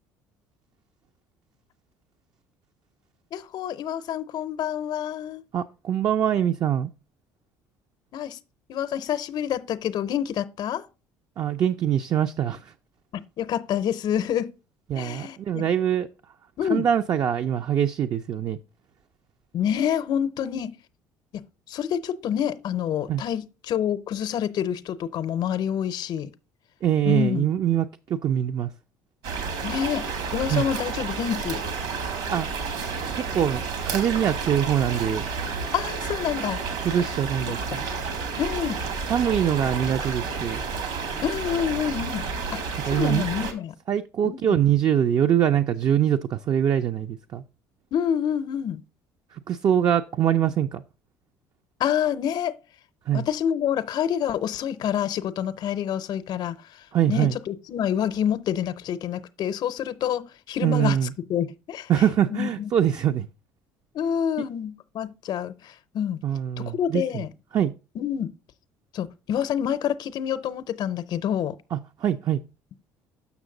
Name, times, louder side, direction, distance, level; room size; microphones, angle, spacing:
voice 1, 3.3-5.4 8.1-8.4 8.7-10.8 13.1-14.5 14.9-15.6 16.6-16.9 19.5-20.7 21.3-21.4 21.7-26.3 27.1-27.5 29.6-30.1 30.3-31.6 35.7-36.6 37.5-37.8 38.4-38.8 41.2-42.6 42.9-43.7 44.2-44.6 47.9-48.8 51.8-52.6 53.1-56.6 57.1-61.0 61.3-61.9 62.3-62.7 63.9-66.2 66.6-67.3 68.0-68.3 68.9-71.6, left 9 dB, 50° left, 0.6 m, -27 dB
voice 2, 5.5-6.9 11.4-12.7 14.9-16.1 16.6-18.6 23.1-23.2 26.8-28.7 30.5-30.6 32.3-32.5 33.1-35.2 36.8-37.9 39.1-40.6 42.9-43.2 43.9-47.4 49.3-50.8 53.1-53.3 56.9-57.4 60.6-61.1 61.9-63.3 66.2-67.0 67.5-67.7 71.7-72.4, right 10 dB, 45° right, 0.5 m, -23 dB
sound 1, 29.2-43.5, right 5 dB, 75° right, 1.9 m, -31 dB
7.1 x 6.3 x 3.8 m
hypercardioid pair, 65°, 9 cm